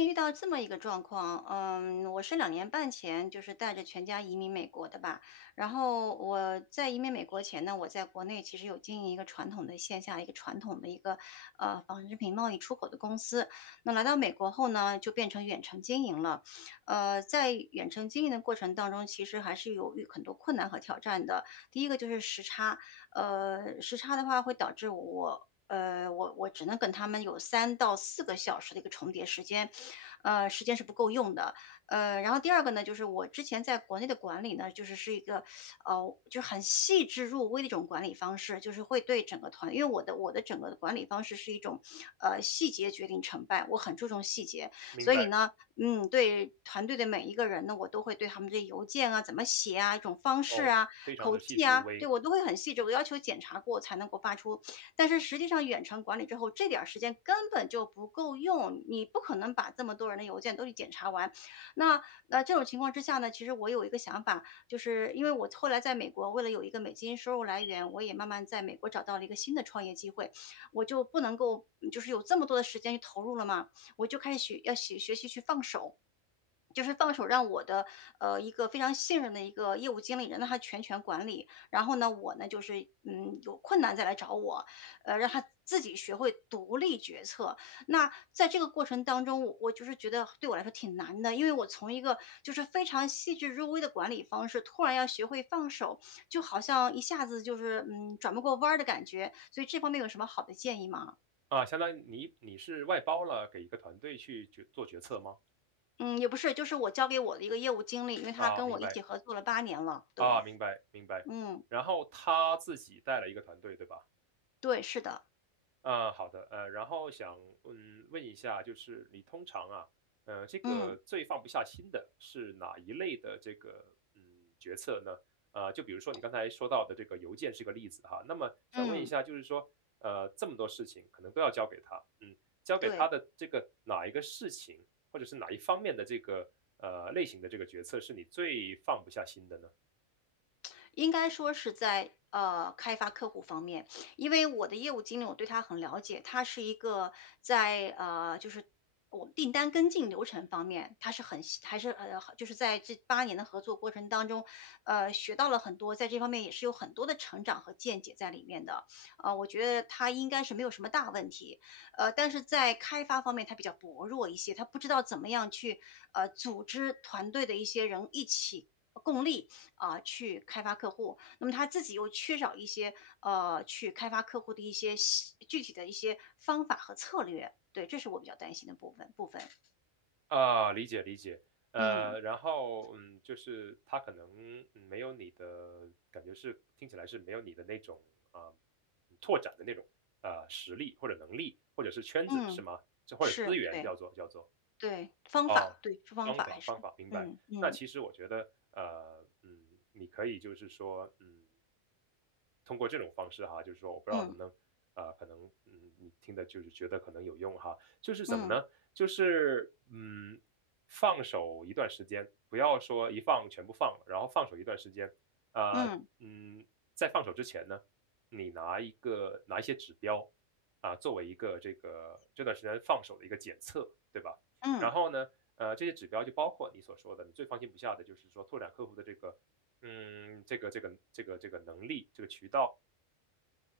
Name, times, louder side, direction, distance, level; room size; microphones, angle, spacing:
voice 1, 0.0-25.4 25.7-45.5 45.8-75.9 76.7-101.1 106.0-110.3 111.3-111.6 114.6-115.2 120.6-120.9 128.7-129.1 132.8-133.0 140.6-148.6 149.1-168.6 169.1-177.5 177.7-179.5 181.8-182.1 192.3-192.6 193.2-193.9 194.8-196.7 197.1-197.8 204.1-204.3 208.3-208.5 215.7-216.0 224.6-224.9, left 9 dB, 85° left, 1.1 m, -34 dB
voice 2, 44.9-45.3 50.5-50.7 51.1-52.0 101.5-104.5 104.7-105.3 108.4-108.9 110.2-111.2 111.7-114.0 115.8-119.8 120.3-123.8 124.2-124.3 124.6-125.2 125.5-128.5 128.8-129.6 130.0-132.3 132.7-133.6 133.9-134.8 135.1-136.4 136.8-139.7 180.3-181.4 181.7-186.5 186.9-188.0 188.3-188.5 189.2-189.8 190.2-191.5 191.8-192.8 193.1-194.4 195.5-195.7 196.2-197.3 197.6-198.4 198.7-199.6 199.9-201.4 202.7-204.5 205.0-208.6 209.0-209.6 209.9-210.4 210.9-215.1 215.5-215.9 216.2-216.6 217.0-217.8 218.3-220.2 220.8-223.9 224.2-224.3 224.8-225.3 225.6-229.3 229.8-232.7, right 6 dB, 65° right, 1.1 m, -37 dB
4.5 x 2.7 x 3.8 m
omnidirectional pair, 1.4 m